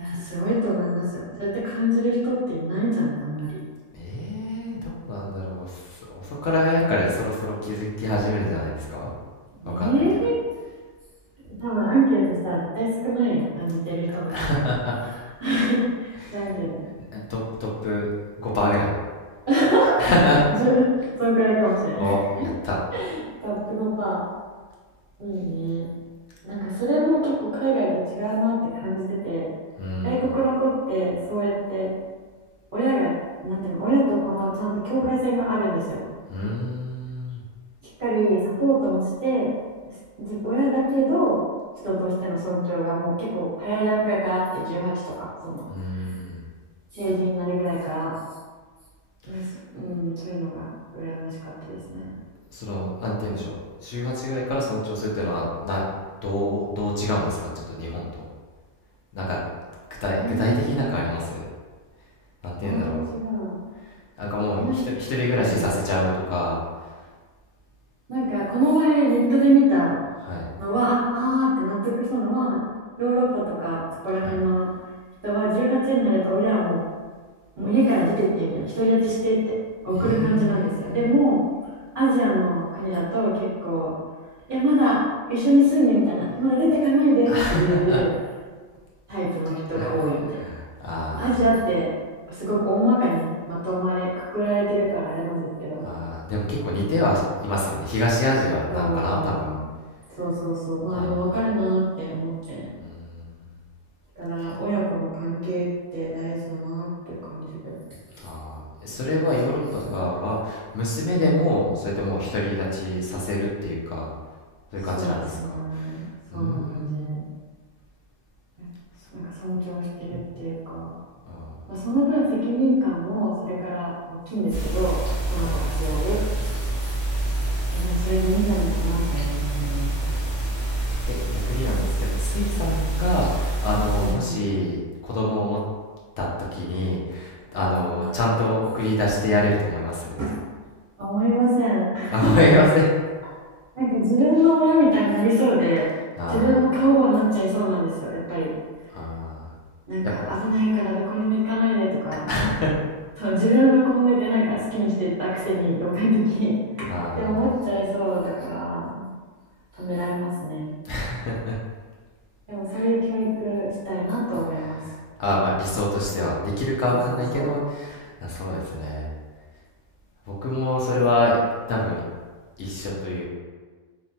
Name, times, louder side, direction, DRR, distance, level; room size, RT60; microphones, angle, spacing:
voice 1, 0.0-3.6 9.6-10.4 11.6-14.6 15.4-16.9 19.5-20.0 20.6-22.5 22.9-24.2 25.2-25.9 26.4-29.5 30.0-31.9 32.7-33.1 33.4-36.0 38.0-39.5 40.2-41.4 41.8-44.9 45.2-46.1 46.9-48.1 49.2-49.4 49.7-50.7 50.9-51.3 51.6-52.2 60.1-60.8 62.6-63.6 64.6-64.8 65.3-65.7 68.1-70.0 70.6-72.6 73.0-74.7 75.2-76.8 77.6-79.4 79.8-81.4 81.9-83.9 84.5-85.0 85.3-88.1 89.1-90.4 91.1-91.9 92.3-95.8 98.7-99.6 100.2-102.7 104.2-105.7 105.9-107.7 108.9-109.0 111.1-111.5 114.9-116.0 116.3-117.3 118.6-118.7 119.1-120.9 121.7-123.9 124.3-125.0 125.3-126.6 127.7-130.0 133.9-134.4 137.5-138.0 140.2-140.4 141.0-142.3 143.7-145.9 146.3-148.5 149.9-152.3 153.2-156.9 157.2-159.1 159.7-160.7 162.5-164.8 166.9-167.5 170.9-171.0, right 1 dB, 45° right, -10 dB, 1.1 m, -23 dB
voice 2, 3.9-9.1 9.8-10.0 14.3-15.0 16.2-16.5 17.1-18.1 18.4-18.9 20.0-20.5 22.0-22.8 29.8-30.3 36.3-37.4 45.7-46.4 49.3-49.5 52.5-55.8 56.2-58.3 59.1-59.4 60.0-61.4 62.4-63.0 64.2-66.6 70.2-70.5 74.1-74.4 79.9-81.2 87.3-88.0 89.7-90.1 90.3-91.3 95.8-99.6 100.9-101.3 102.8-103.2 108.2-109.6 109.9-114.1 114.7-116.0 116.3-117.1 121.2-121.5 125.3-125.6 129.9-130.2 130.9-135.6 136.2-140.1 142.1-142.9 146.2-146.6 148.9-149.5 150.2-150.3 152.3-152.8 156.9-157.4 160.8-161.6 162.7-162.9 164.8-169.1 170.3-171.4 171.7-172.0 172.6-173.2, left 1 dB, 70° left, -4 dB, 0.8 m, -25 dB
sound 1, 124.5-134.1, right 1 dB, 85° left, 1.4 m, -26 dB
2.9 x 2.0 x 2.6 m, 1.4 s
omnidirectional pair, 1.3 m